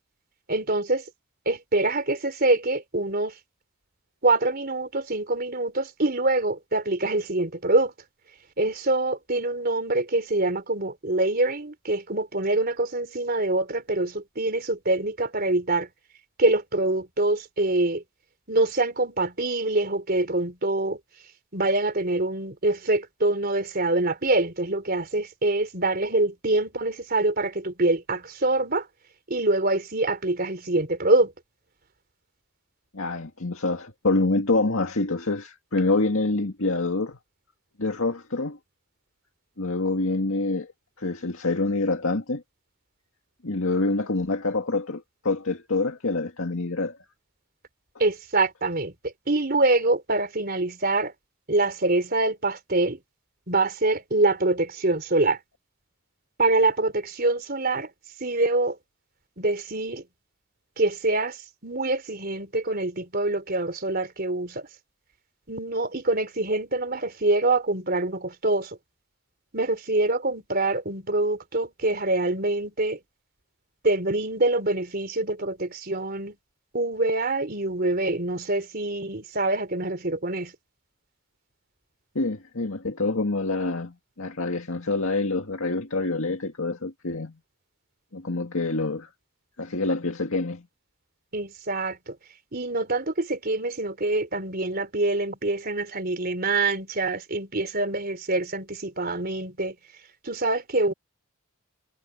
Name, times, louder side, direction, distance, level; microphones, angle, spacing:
voice 1, 0.5-1.0 1.5-3.3 4.2-7.9 8.6-15.9 16.4-18.0 18.5-21.0 21.5-28.9 29.3-31.3 48.0-51.1 51.5-53.0 53.5-55.4 56.4-57.9 58.2-58.8 59.4-60.0 60.8-64.7 65.5-68.8 69.5-73.0 73.8-76.4 76.7-80.5 91.3-92.2 92.5-99.8 100.2-100.9, right 2 dB, 45° right, 4.0 m, -25 dB
voice 2, 32.9-37.2 37.8-38.6 39.6-40.7 41.0-42.4 43.4-47.0 82.2-87.4 88.1-89.1 89.6-90.6, left 2 dB, 70° left, 2.0 m, -26 dB
head